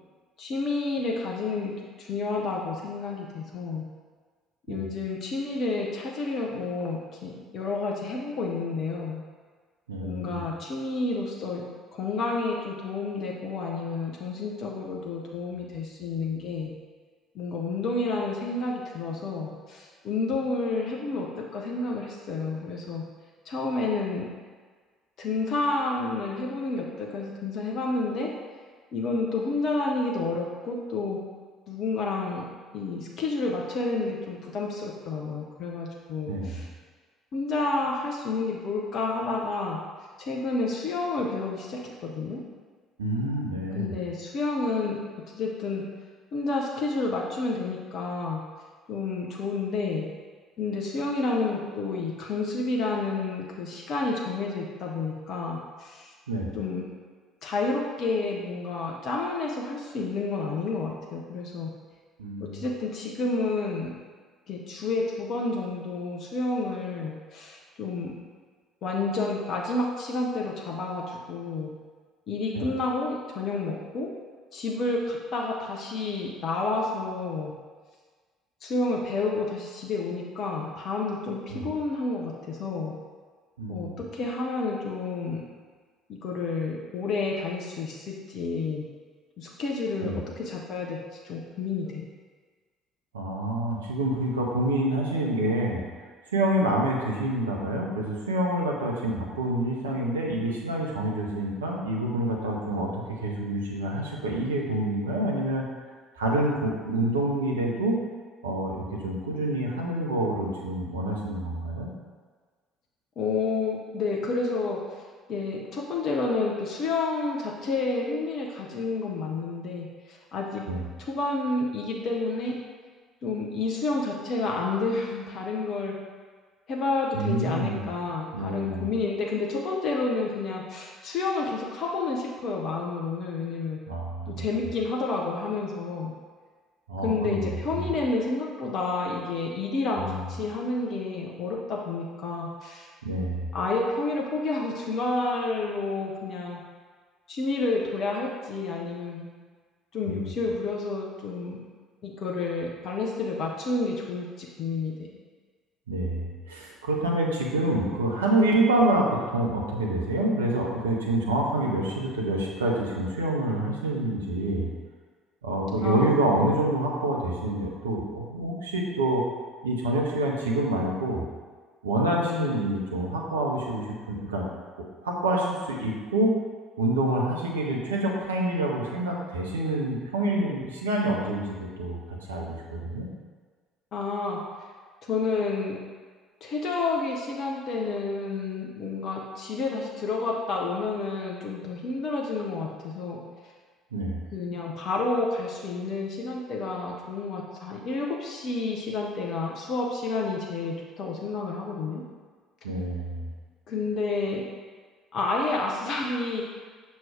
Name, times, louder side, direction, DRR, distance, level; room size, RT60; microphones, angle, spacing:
voice 1, 0.4-1.7 2.0-3.8 4.7-9.2 10.0-11.6 11.9-16.7 17.3-23.0 23.5-24.3 25.2-28.3 28.9-31.2 31.7-32.4 32.7-36.7 37.3-39.8 40.2-42.4 43.7-45.0 45.3-45.8 46.3-48.4 48.9-50.0 50.6-56.1 56.5-56.8 57.4-61.7 62.4-63.9 64.5-68.1 68.8-71.7 72.3-74.1 74.5-77.5 78.6-82.9 83.7-85.4 86.1-88.8 89.4-91.0 91.2-92.1 113.2-115.0 115.3-120.6 121.1-122.6 123.2-126.0 126.7-133.8 134.3-136.1 137.0-142.9 143.5-146.6 147.3-149.3 149.9-151.6 152.0-155.1 165.8-166.1 172.2-172.5 183.9-184.4 185.1-185.8 186.4-193.2 194.3-202.0 203.7-204.4 205.1-206.4, left 3 dB, 50° left, -1 dB, 0.7 m, -30 dB
voice 2, 9.9-10.4 36.3-36.6 43.0-43.9 56.3-56.5 62.2-62.6 72.5-72.7 81.5-81.7 83.6-84.0 90.0-90.2 93.1-95.8 96.3-105.6 106.2-108.0 108.4-111.9 120.7-120.8 127.1-127.8 128.3-128.9 133.9-134.4 136.9-137.5 137.7-137.9 139.9-140.2 143.0-143.5 150.1-150.3 155.9-164.7 165.4-169.2 169.6-171.2 171.8-174.4 175.0-176.3 176.8-182.0 182.3-183.1 193.9-194.2 202.6-203.2, right 1 dB, 75° right, -1 dB, 0.8 m, -27 dB
6.0 x 3.2 x 4.9 m, 1.5 s
figure-of-eight pair, 55°, 0 cm